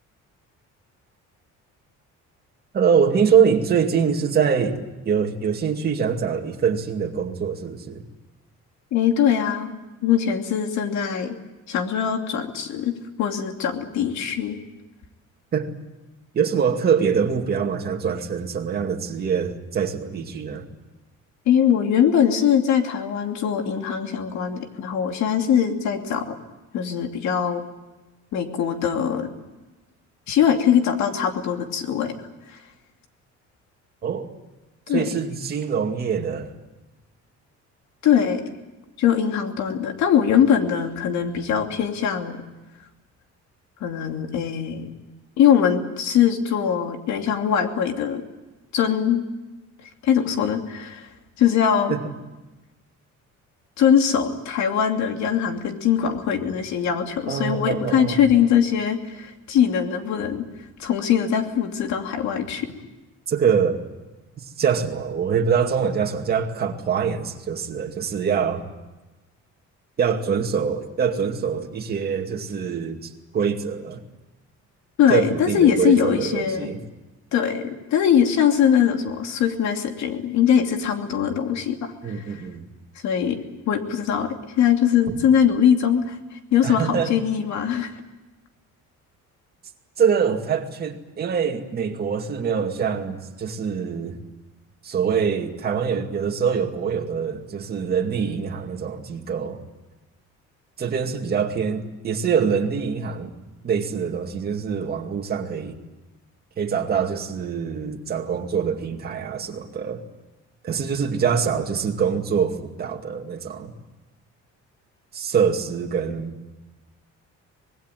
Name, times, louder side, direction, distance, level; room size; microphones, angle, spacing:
voice 1, 2.7-8.0 15.5-15.7 16.3-20.6 34.0-34.3 34.9-36.5 51.9-52.1 57.3-58.2 63.3-63.8 64.4-68.7 70.0-74.0 75.1-76.8 82.0-82.7 85.1-85.2 86.6-87.1 90.0-94.2 94.8-99.6 100.8-103.3 103.6-105.8 106.6-110.0 110.6-113.7 115.1-116.4, right 6 dB, 35° right, 2.3 m, -24 dB
voice 2, 8.9-9.7 10.0-11.4 11.7-14.6 21.5-26.4 26.7-27.6 28.3-29.3 30.3-32.1 32.5-32.6 34.9-35.1 38.0-38.4 39.0-42.4 43.8-44.9 45.4-48.2 48.7-49.2 50.0-51.1 51.4-51.9 53.8-60.5 60.8-62.7 75.0-76.7 77.3-82.4 83.0-86.2 86.5-87.9, left 8 dB, 70° left, 2.8 m, -21 dB
25.5 x 20.5 x 9.1 m
cardioid pair, 180°, 29 cm